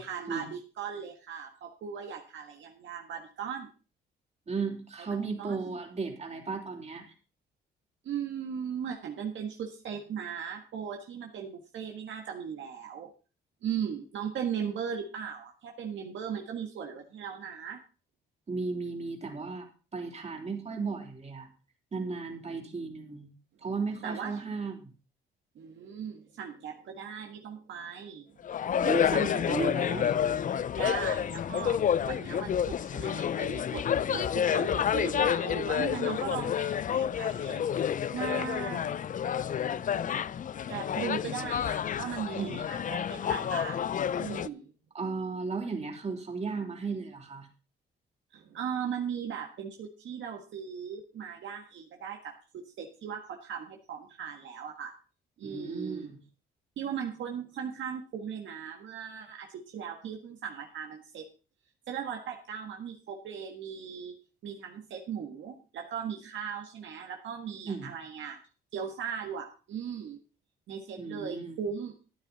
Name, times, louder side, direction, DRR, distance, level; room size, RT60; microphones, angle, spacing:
voice 1, 0.0-3.7 5.4-5.7 8.0-13.1 13.6-17.8 24.0-24.4 25.5-28.4 30.8-31.8 32.0-33.9 34.1-37.6 38.1-38.9 40.7-43.8 44.1-44.7 48.3-54.9 55.4-56.1 56.8-61.2 61.9-64.1 64.4-68.4 68.7-70.2 70.7-71.9, right 7 dB, 70° right, 2 dB, 1.7 m, -38 dB
voice 2, 4.5-7.1 18.5-19.7 19.9-21.5 21.9-23.3 23.6-24.9 28.8-30.2 42.3-42.6 44.9-47.5 55.4-56.2 67.6-67.9 71.0-71.6, right 4 dB, 35° right, 2 dB, 3.2 m, -35 dB
sound 1, 28.4-44.5, left 9 dB, 40° left, 0.5 m, -29 dB
13.5 x 9.3 x 4.1 m, 0.34 s
cardioid pair, 90°, 20 cm